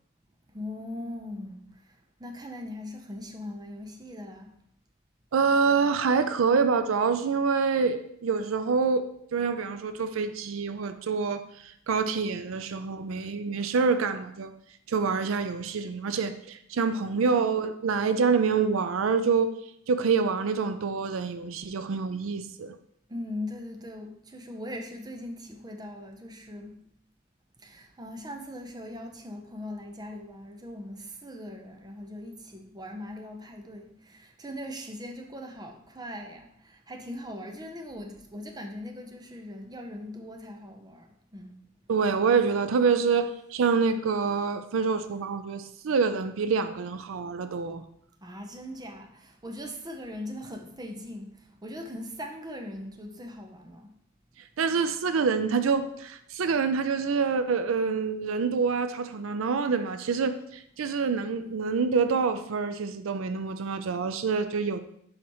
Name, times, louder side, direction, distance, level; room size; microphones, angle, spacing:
voice 1, 0.5-1.6 2.2-4.5 23.1-26.8 27.6-41.1 41.3-41.6 48.2-53.9, left 1 dB, 20° right, 0.7 m, -40 dB
voice 2, 5.3-9.0 9.3-14.5 14.9-19.5 19.9-22.8 41.9-47.8 54.6-64.8, right 5 dB, 85° right, 0.4 m, -26 dB
7.1 x 4.9 x 3.0 m
head